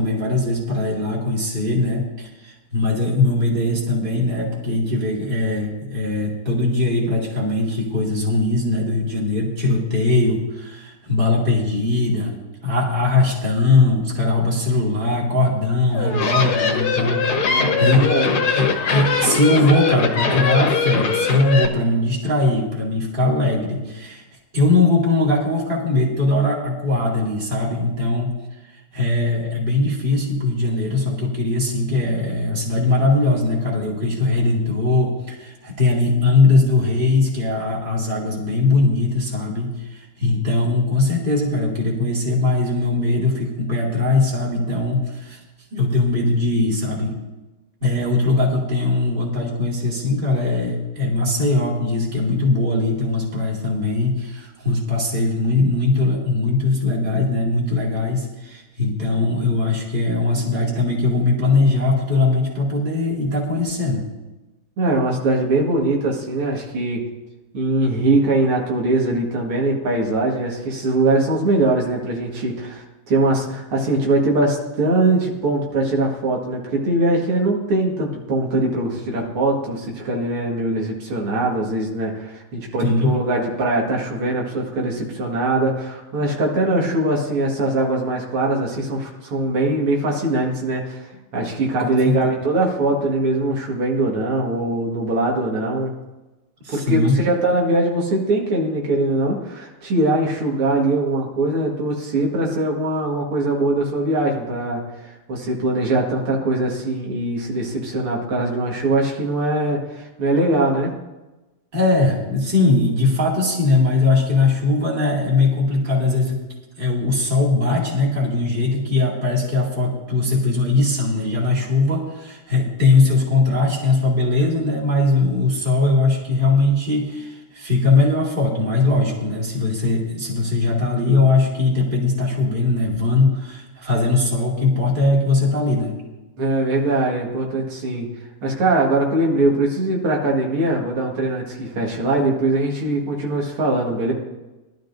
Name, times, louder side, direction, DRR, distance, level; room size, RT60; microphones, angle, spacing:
voice 1, 0.0-12.3 12.6-18.1 18.6-24.2 24.5-28.3 28.9-45.4 45.7-47.2 47.8-64.1 82.8-83.2 91.8-92.3 96.6-97.2 111.7-116.4 116.8-135.9, left 2 dB, 25° right, -4 dB, 2.4 m, -20 dB
sound 1, 15.9-21.7, left 5 dB, 80° left, 2.2 m, -21 dB
voice 2, 17.4-18.5 64.8-67.0 67.5-95.9 96.7-110.9 136.4-138.1 138.4-144.1, right 2 dB, 85° right, -2 dB, 2.7 m, -21 dB
19.5 x 12.0 x 2.6 m, 1.1 s
omnidirectional pair, 2.3 m